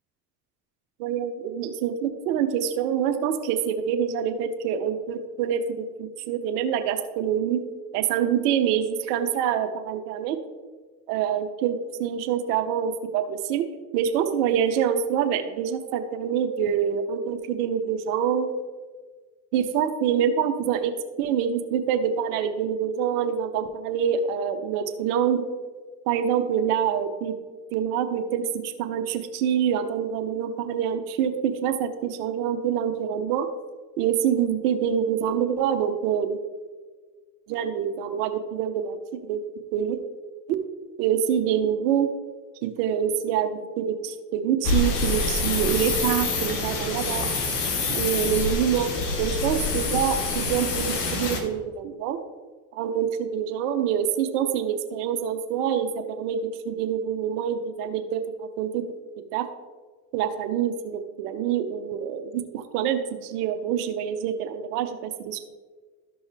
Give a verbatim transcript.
Oui, oui, c'est une très très bonne question. Moi, je pense que c'est vrai déjà le fait qu'on peut connaître des cultures et même la gastronomie, ben, sans goûter, mais juste comme ça, euh, par Internet, euh, que c'est une chose qu'avant, c'était pas possible. Mais je pense que voyager en soi, ben, déjà, ça te permet de rencontrer des nouveaux gens. Des fois, c'est même pas en faisant exprès, mais juste le fait de parler avec des nouveaux gens, les entendre parler euh, notre langue. Par exemple, là, euh, t'es, t'es au Maroc, mais peut-être si tu pars en Turquie, entendre des gens parler en turc, tu vois, ça te fait changer un peu l'environnement. Et aussi visiter des nouveaux endroits, donc euh, déjà les endroits les plus emblématiques, les plus connus, et aussi des nouveaux qui te aussi à visiter des petites boutiques, des petits les parcs, les jardins là-bas, et les monuments. Donc je pense que ça, c'est bien pour découvrir de nouveaux endroits, rencontrer des gens, mais aussi je pense que c'est une expérience en soi et ça permet de créer des nouveaux moments et des anecdotes à raconter pour plus tard, pour la famille ou sinon pour l'amis ou euh, juste pour toi-même. Tu te dis, euh, bon, j'ai voyagé à tel endroit, j'ai passé des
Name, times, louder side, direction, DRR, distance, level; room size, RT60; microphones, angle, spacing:
voice 1, 1.0-7.7 7.9-10.4 11.1-13.7 13.9-18.5 19.5-20.9 21.2-25.4 26.1-27.4 27.7-33.5 34.0-36.4 37.5-39.4 39.7-40.0 40.5-40.6 41.0-42.1 42.6-47.3 47.9-48.9 49.2-52.2 52.7-58.9 59.3-59.5 60.1-65.4, right 8 dB, 75° right, 7 dB, 0.9 m, -26 dB
sound 1, 44.6-51.4, left 3 dB, 90° left, 1.2 m, -26 dB
13.0 x 5.5 x 3.4 m, 1.4 s
hypercardioid pair, 65°, 47 cm